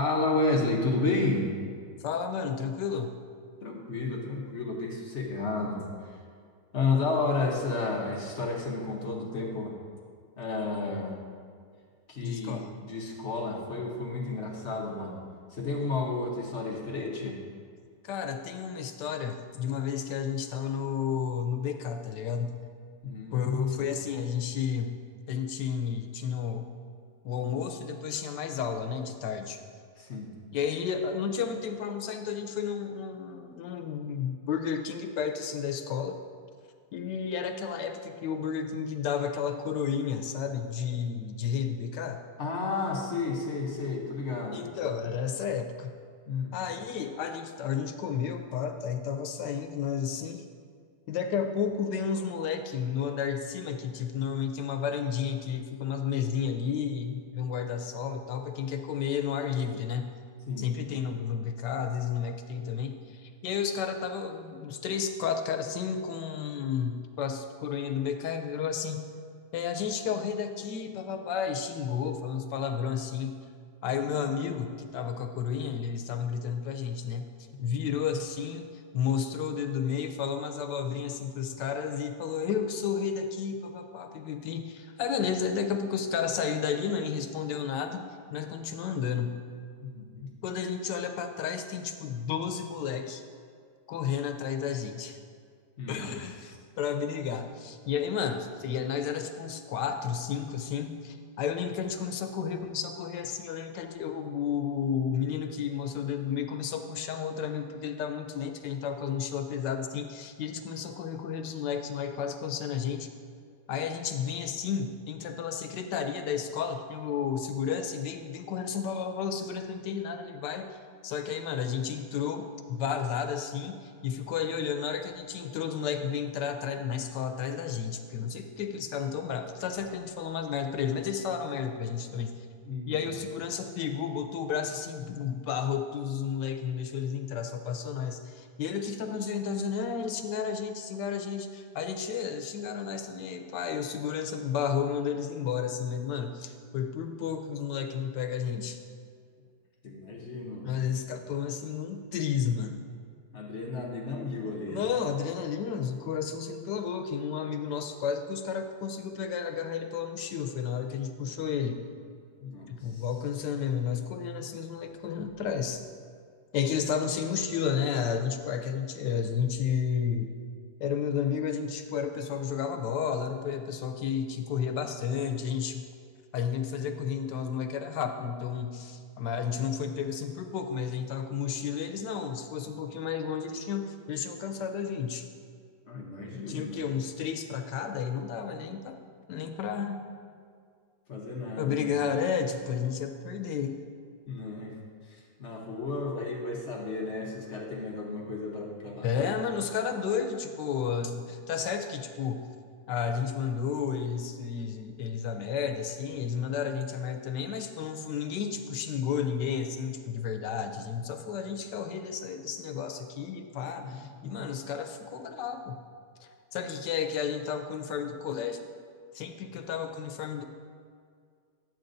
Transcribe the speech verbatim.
Fala Wesley, tudo bem? Fala, mano, tranquilo? Tranquilo, tranquilo, bem sossegado. Ah, da hora essa, essa história que você me contou do tempo ah, De que, escola. de escola, foi, foi muito engraçado, mano. Você tem alguma outra história diferente? Cara, tem uma história de uma vez que a gente tava no, no B K, tá ligado? Foi, Hum, foi assim, a gente, a gente tinha o, o almoço e depois tinha mais aula, né, de tarde. sim. E aí não tinha muito tempo pra almoçar, então a gente foi num, num, num Burger King perto, assim, da escola. E era aquela época que o Burger King dava aquela coroinha, sabe, de, de rei do B K. Ah, sei, sei, sei, tô ligado. Então, era essa época. Hum, Aí a gente, tá- a gente comeu, pá, tá, aí tava saindo, nós assim. E daqui a pouco vem uns moleque no andar de cima, que tipo, normalmente tem uma varandinha que fica umas mesinhas ali, vem um guarda-sol e tal, pra quem quer comer no ar livre, né? sim. Sempre tem no, no B K, às vezes no Mac tem também. E aí os caras tava, os três, quatro caras assim, com, com as coroinhas do B K, e virou assim, é, a gente que é o rei daqui, papapá, e xingou, falando uns palavrão assim. Aí o meu amigo, que tava com a coroinha, eles estavam gritando pra gente, né? Virou assim, mostrou o dedo do meio, falou umas abobrinhas assim pros caras e falou, eu que sou o rei daqui, papapá, pipipi. Aí beleza, aí daqui a pouco os caras saíram dali, não respondeu nada, nós continuamos andando. Uhum. Quando a gente olha pra trás, tem tipo doze moleque correndo atrás da gente Nossa. pra brigar. E aí, mano, e aí nós era tipo uns quatro, cinco, assim. Aí eu lembro que a gente começou a correr, começou a correr assim. Eu lembro que a gente- o, o menino que mostrou o dedo do meio começou a puxar um outro amigo porque ele tava muito lento, que a gente tava com as mochilas pesadas assim. E a gente começou a correr, correr dos moleques, os moleques quase coçando a gente. Aí a gente vem assim, entra pela secretaria da escola, que tem o segurança, e vem, vem correndo assim, blá, blá, blá, o segurança não entende nada, ele vai. Só que aí, mano, a gente entrou vazado assim e ficou ali olhando. Na hora que a gente entrou, os moleques vêm entrar atrás, na escola atrás da gente, porque eu não sei por que que eles ficaram tão bravos. Tá certo que a gente falou umas merda pra eles, mas eles falaram merda pra gente também. E aí o Uhum. segurança pegou, botou o braço assim, barrou todos os moleques, não deixou eles entrar, só passou nós. E ele, o que que tá acontecendo? Tá dizendo, é, eles xingaram a gente, xingaram a gente. A gente, "É, eles xingaram nós também, pai. O segurança barrou, mandou eles embora, assim, mas, mano, foi por pouco que os moleques não pegam a gente. Imagino. Mas eles escapamos assim num triz, mano. Adrenalina mil ali. Não, adrenalina, o coração sempre pela boca. E um amigo nosso quase que os caras conseguiu pegar, agarrar ele pela mochila. Foi na hora que a gente puxou ele. Tipo, Nossa. alcançando mesmo. E nós correndo assim, os moleques correndo atrás. É que eles estavam sem mochila, né? A gente, é que a gente, a gente era meus amigos, a gente, tipo, era o pessoal que jogava bola, era o pessoal que, que corria bastante. A gente, a gente fazia corrida, então os moleques eram rápidos. Então, mas a gente não foi pego assim por pouco, mas a gente tava com mochila e eles não. Se fosse um pouquinho mais longe, eles tinham, eles tinham cansado a gente. Ah, Tinha o imagino. quê? Uns três pra cada, aí não dava nem pra, nem pra, Fazer pra nada, brigar, né? é, tipo, a gente ia perder. Não. Na rua vai, vai saber, né? Se os caras têm mais alguma coisa pra, pra É, bater. mano, os caras doidos, tipo, tá certo que, tipo, a gente mandou eles, eles, eles a merda, assim, eles mandaram a gente a merda também, mas, tipo, não, foi- ninguém, tipo, xingou ninguém, assim, tipo, de verdade, a gente só falou, a gente quer o rei dessa, desse negócio aqui, pá, e, mano, os caras ficou bravo. Sabe o que que é? Que a gente tava com o uniforme do colégio. Sempre que eu tava com o uniforme do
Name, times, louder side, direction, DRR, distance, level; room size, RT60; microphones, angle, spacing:
voice 1, 0.0-1.5 3.6-6.2 6.7-9.7 10.4-11.2 12.1-15.2 15.5-17.4 23.0-23.9 30.0-30.3 42.4-44.7 46.3-46.6 60.5-60.7 77.6-77.9 89.8-90.3 95.8-96.1 96.5-96.6 132.7-133.1 149.8-150.8 153.3-154.9 162.4-163.1 185.9-186.9 191.1-191.9 194.3-194.8 195.0-199.4 213.8-214.4, left 3 dB, 50° left, -1 dB, 1.1 m, -32 dB
voice 2, 2.0-3.2 12.2-12.7 18.0-22.6 23.3-25.0 25.3-26.7 27.2-29.6 30.5-36.2 36.9-42.2 44.5-46.0 46.5-50.4 51.1-60.1 60.6-69.1 69.5-73.4 73.8-77.4 77.6-78.7 78.9-88.1 88.3-89.4 90.4-93.2 93.9-95.2 95.9-113.1 113.7-120.7 121.0-132.5 132.9-148.8 150.6-152.9 154.7-161.8 162.7-165.8 166.5-170.3 170.8-175.9 176.3-185.3 186.5-189.0 189.3-190.0 191.6-193.8 199.0-202.5 202.9-215.8 216.2-218.6 219.1-220.5, left 7 dB, 85° left, 7 dB, 1.3 m, -32 dB
11.5 x 7.6 x 2.6 m, 2.1 s
omnidirectional pair, 1.8 m